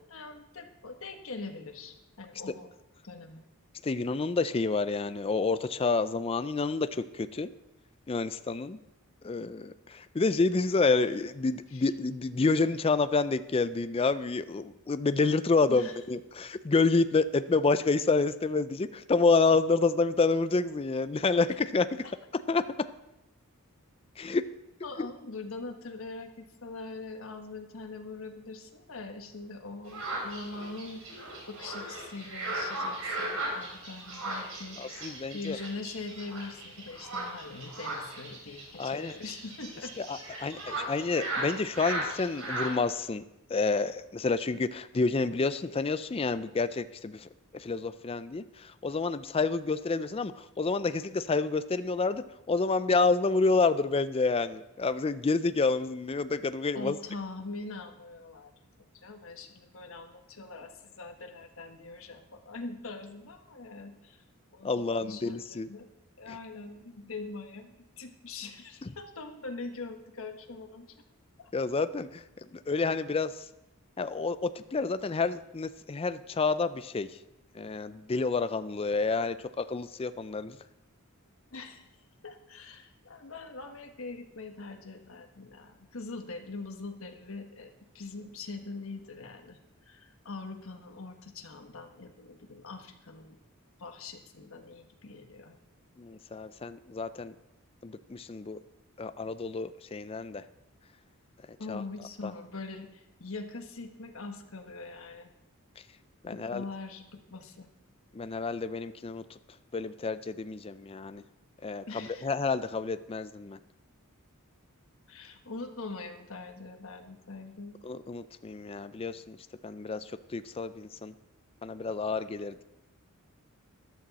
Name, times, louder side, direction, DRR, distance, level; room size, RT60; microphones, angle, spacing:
voice 1, 0.0-2.7 3.0-3.5 11.7-11.8 15.7-15.9 22.0-22.1 24.8-31.0 31.5-34.8 35.3-39.9 56.7-58.5 58.9-64.2 64.5-65.9 66.2-70.9 71.4-71.5 81.5-81.8 82.2-89.6 89.9-93.4 93.8-95.6 101.6-105.3 106.2-107.7 111.9-112.3 115.1-117.8, left 3 dB, 65° left, 5 dB, 1.4 m, -42 dB
voice 2, 3.8-7.5 8.1-8.8 9.2-22.0 22.5-22.6 24.2-24.4 25.0-25.1 34.8-35.6 38.8-39.1 40.0-43.2 43.5-57.0 64.6-65.7 71.5-72.2 72.5-73.3 74.0-77.1 77.6-80.6 96.0-97.3 97.8-98.6 99.0-100.4 101.7-101.8 106.2-106.6 108.1-109.2 109.7-111.2 111.6-113.6 117.8-119.4 119.6-120.0 120.3-121.1 121.6-122.6, left 4 dB, 25° left, 12 dB, 0.4 m, -29 dB
sound 1, 29.9-42.7, right 2 dB, 70° right, 4.4 m, -37 dB
13.5 x 11.5 x 4.2 m, 0.91 s
head